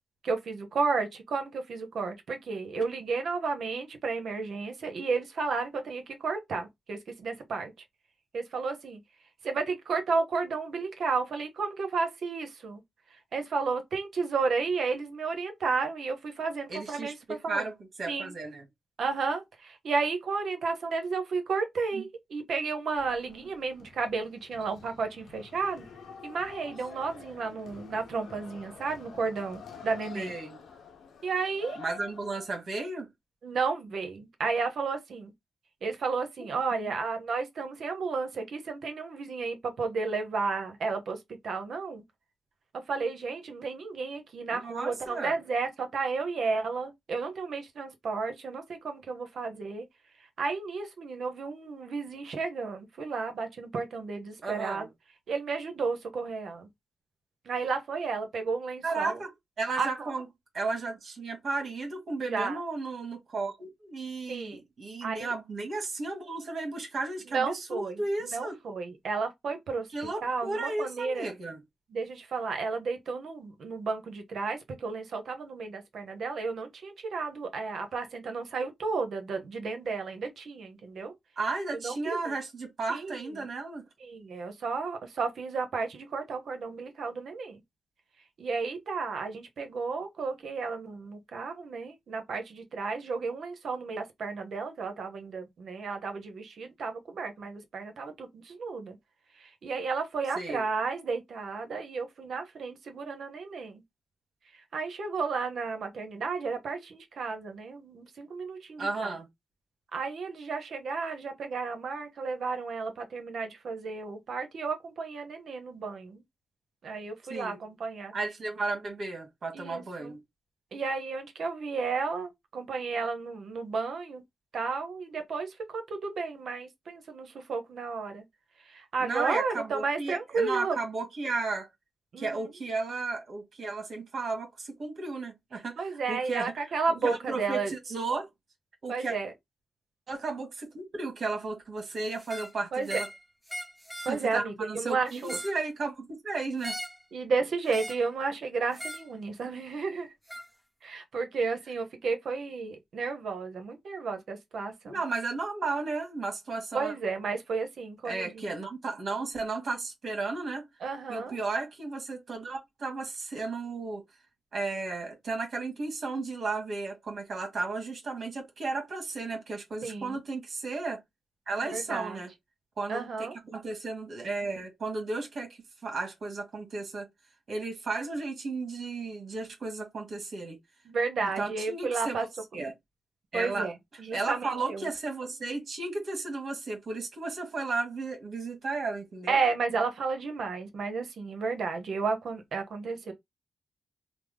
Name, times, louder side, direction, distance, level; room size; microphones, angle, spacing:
voice 1, 0.2-7.7 8.3-9.0 9.4-12.8 13.3-17.7 18.1-18.3 19.0-25.8 26.2-30.3 31.2-31.8 33.4-35.3 35.8-42.0 42.7-49.8 50.4-54.9 55.3-56.7 57.4-59.2 59.8-59.9 62.2-62.6 64.3-64.6 65.0-65.3 67.3-69.9 70.2-71.3 71.9-81.1 81.7-82.3 82.9-83.5 84.0-87.6 88.4-99.0 99.3-103.8 104.5-109.1 109.9-116.2 116.8-118.1 119.5-120.2 120.7-124.2 124.5-128.2 128.6-130.8 132.1-132.5 135.8-137.7 138.9-139.3 142.7-143.0 144.0-145.4 147.1-150.1 150.8-155.0 156.7-158.5 160.8-161.3 169.8-170.2 171.6-172.2 172.9-173.4 180.8-182.3 183.3-184.9 189.3-193.1, right 4 dB, 75° right, 0.9 m, -32 dB
voice 2, 16.7-17.7 18.0-18.6 21.9-22.0 30.1-30.6 31.7-33.1 36.8-36.9 44.5-45.3 54.4-54.9 58.8-59.3 59.6-60.2 60.5-68.5 69.9-71.6 81.4-83.8 100.3-100.6 108.8-109.3 117.3-117.6 118.1-120.2 129.0-131.7 132.2-135.8 136.1-136.5 137.0-138.3 138.8-139.1 140.1-143.1 144.1-146.7 154.9-156.9 158.0-160.6 161.1-164.0 164.5-171.0 171.5-172.3 172.8-173.1 173.5-175.5 175.8-177.1 177.5-180.6 181.2-182.3 182.5-182.7 183.3-183.7 184.1-189.4, right 3 dB, 60° right, 1.5 m, -34 dB
sound 1, 23.0-32.5, left 6 dB, 85° left, 0.8 m, -49 dB
sound 2, 142.2-142.5 142.9-143.2 143.5-144.2 145.1-145.6 146.6-147.0 147.7-148.1 148.7-149.1 150.3-150.5, equal, ahead, 0.6 m, -39 dB
3.4 x 2.0 x 3.3 m
cardioid pair, 90°, 0 cm